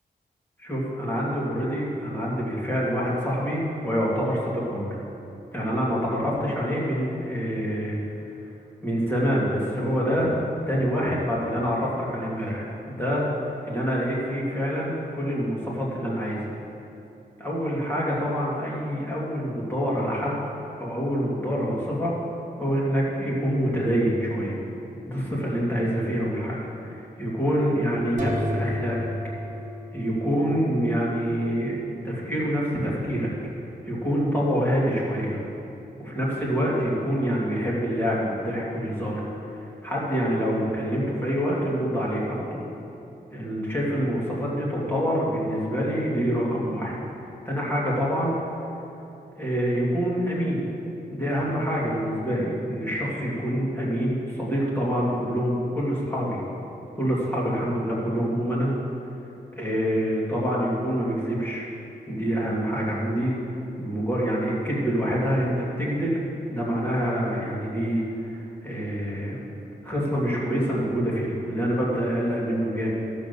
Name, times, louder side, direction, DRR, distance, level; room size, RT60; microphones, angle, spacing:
voice 1, 0.6-5.0 5.5-8.0 8.8-10.4 10.7-13.2 13.6-16.5 17.4-20.4 20.8-22.1 22.6-24.6 25.1-29.1 29.9-33.3 33.8-35.4 36.0-39.2 39.8-42.7 43.3-48.3 49.4-50.7 51.1-56.4 57.0-58.7 59.5-61.7 62.1-63.3 63.8-69.4 69.8-72.9, equal, 10° left, -6 dB, 2.9 m, -26 dB
sound 1, 28.2-30.9, equal, 45° right, 1.5 m, -32 dB
12.5 x 6.5 x 7.0 m, 2.8 s
wide cardioid pair, 125°, 18 cm